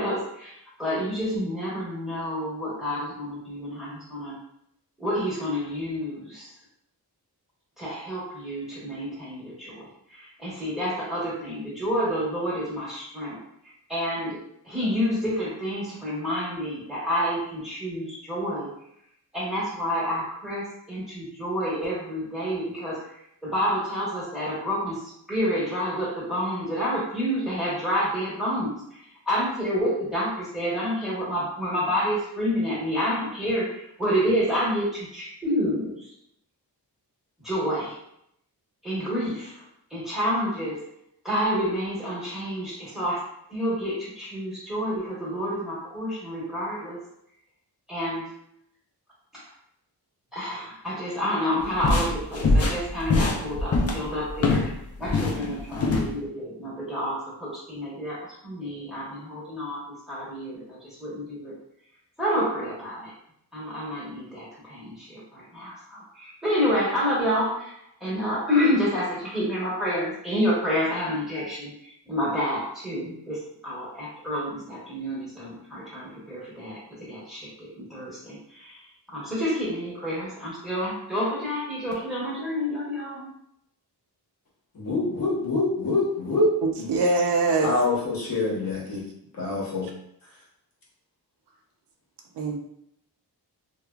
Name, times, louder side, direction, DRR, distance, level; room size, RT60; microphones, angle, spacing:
voice 1, 0.0-4.4 5.0-6.5 7.8-13.4 13.9-18.7 19.3-23.1 23.4-36.1 37.4-38.0 38.8-39.6 39.9-40.8 41.2-43.2 43.5-47.0 47.9-48.3 49.3-49.4 50.3-54.7 55.0-61.5 62.2-63.1 63.5-78.8 79.1-83.3, equal, ahead, -7 dB, 1.1 m, -29 dB
sound 1, 51.6-54.7 55.0-56.1, left 3 dB, 40° left, 0.4 m, -23 dB
voice 2, 84.7-86.9 87.6-89.0 89.4-89.9, left 2 dB, 60° left, -5 dB, 0.9 m, -25 dB
voice 3, 86.6-87.7 92.4-92.5, right 3 dB, 80° right, 3 dB, 0.5 m, -23 dB
3.1 x 2.2 x 2.3 m, 0.74 s
wide cardioid pair, 130°, 40 cm